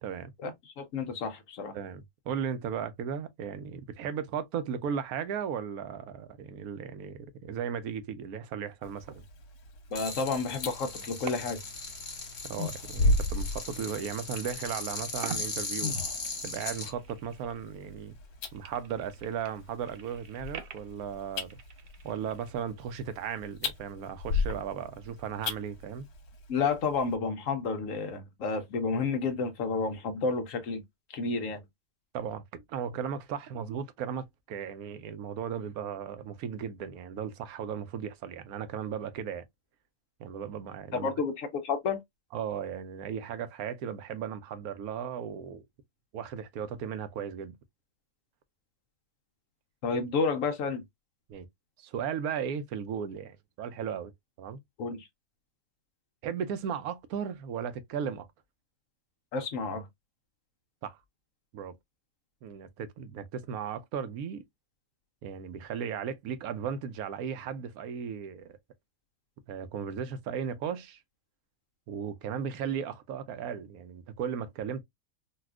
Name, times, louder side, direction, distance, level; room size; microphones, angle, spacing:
voice 1, 0.0-0.3 1.7-9.2 12.4-16.0 16.4-18.1 18.5-21.6 22.0-26.1 32.1-39.4 40.2-41.1 42.3-45.6 46.1-47.6 51.3-51.5 51.8-54.1 54.4-54.6 56.2-58.3 60.8-61.0 61.5-61.7 62.4-64.4 65.2-68.6 69.5-71.0 71.9-74.8, right 7 dB, 85° right, 1.1 m, -36 dB
voice 2, 0.8-1.8 9.9-11.6 26.5-30.8 31.1-31.6 40.9-42.0 49.8-50.8 54.8-55.1 59.3-59.9, left 4 dB, 65° left, 1.0 m, -30 dB
sound 1, 8.8-27.1, left 2 dB, 85° left, 1.3 m, -36 dB
sound 2, 9.9-16.9, left 3 dB, 35° left, 0.9 m, -38 dB
sound 3, 11.0-11.8 12.1-14.0 14.3-17.9 18.2-22.5, right 8 dB, 60° right, 0.6 m, -47 dB
4.1 x 2.3 x 2.3 m
omnidirectional pair, 1.5 m